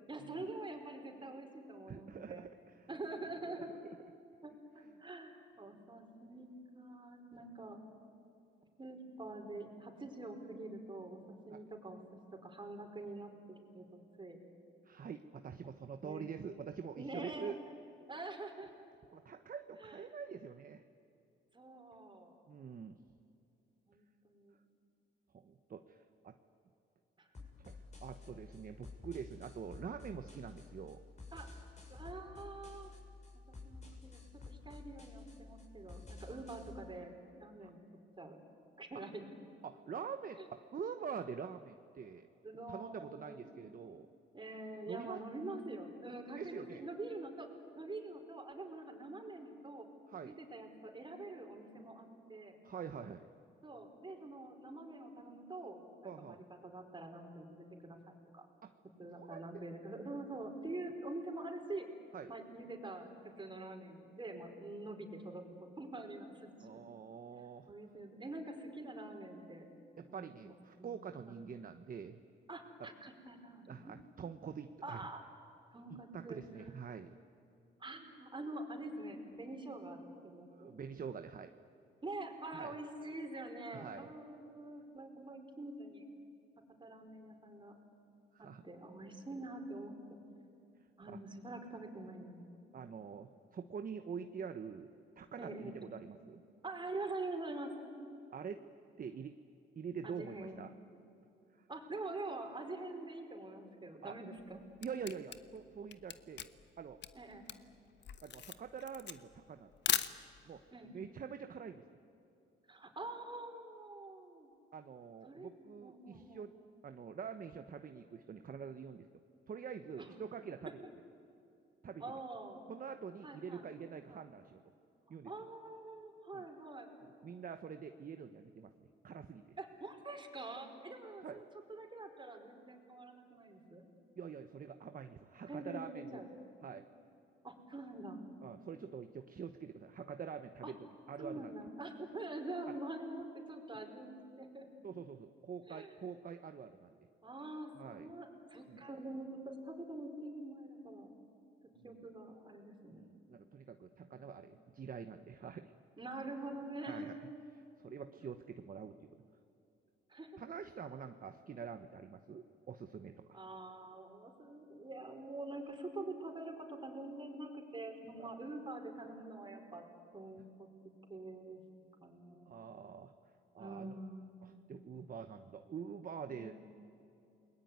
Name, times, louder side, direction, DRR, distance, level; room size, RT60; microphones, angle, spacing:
voice 1, 0.0-2.5 2.9-3.7 4.4-7.8 8.8-12.0 12.4-14.4 16.0-16.2 16.9-17.5 18.1-18.9 19.8-20.0 21.5-22.3 23.9-24.6 27.2-27.3 31.3-31.5 31.9-32.9 33.5-37.8 38.2-38.4 38.8-39.3 40.4-40.5 42.4-43.7 44.3-47.5 47.7-49.8 50.2-52.6 53.6-58.5 59.0-61.9 62.3-63.1 63.4-65.4 65.8-66.8 67.7-69.7 70.1-70.3 70.8-71.0 71.3-71.4 72.5-73.9 74.8-75.2 75.7-76.4 77.8-80.7 82.0-86.0 86.8-87.7 88.4-89.9 91.0-92.4 95.4-95.7 96.6-97.7 100.0-100.6 101.7-104.6 107.1-107.4 110.7-110.9 112.7-114.5 115.2-115.5 115.8-116.4 120.0-120.1 122.0-122.7 123.2-123.6 124.1-124.2 125.2-126.9 129.6-131.4 131.7-133.9 135.5-136.3 137.4-138.2 140.6-140.7 141.2-144.7 145.7-146.0 147.2-151.1 151.8-153.0 154.0-154.4 156.0-157.2 160.1-160.4 163.3-169.8 170.1-170.7 171.1-171.6 172.0-172.6 173.6-174.7 176.3-176.5, right 2 dB, 25° right, 4 dB, 4.7 m, -46 dB
voice 2, 1.9-2.9 3.5-4.0 11.5-11.6 14.8-17.6 19.1-20.8 22.5-23.0 25.3-26.3 27.6-31.0 36.3-36.4 37.6-37.7 39.6-42.3 42.7-44.1 44.9-45.2 46.3-46.8 50.1-50.4 52.6-53.3 56.0-56.4 58.6-58.7 59.2-59.6 62.1-62.3 66.6-67.7 70.0-72.2 73.7-75.1 75.9-77.1 80.5-81.5 82.5-82.7 83.7-84.1 88.3-88.6 91.1-91.2 92.7-94.9 95.2-96.4 98.3-98.6 99.0-99.3 99.8-100.7 101.5-101.6 104.0-104.2 104.8-106.5 106.8-107.0 108.2-110.0 110.5-110.6 110.9-112.0 114.7-116.5 116.8-119.1 119.5-120.7 121.8-122.0 122.7-124.6 125.1-125.3 126.3-126.4 127.0-128.7 129.0-129.6 131.2-131.4 134.2-136.2 136.6-136.8 138.4-140.8 141.1-141.5 142.7-142.8 144.8-146.9 147.8-148.1 148.7-148.8 151.7-152.0 152.9-155.7 156.8-157.1 157.8-159.0 160.4-163.4 168.2-168.3 172.5-173.1 173.5-174.0 174.4-176.5, right 7 dB, 45° right, 8 dB, 1.1 m, -46 dB
sound 1, 27.3-36.8, left 3 dB, 35° left, 6.8 m, -52 dB
Camera, 104.4-110.6, left 9 dB, 60° left, 1.2 m, -39 dB
29.0 x 21.0 x 9.5 m, 2.7 s
cardioid pair, 90°, 20 cm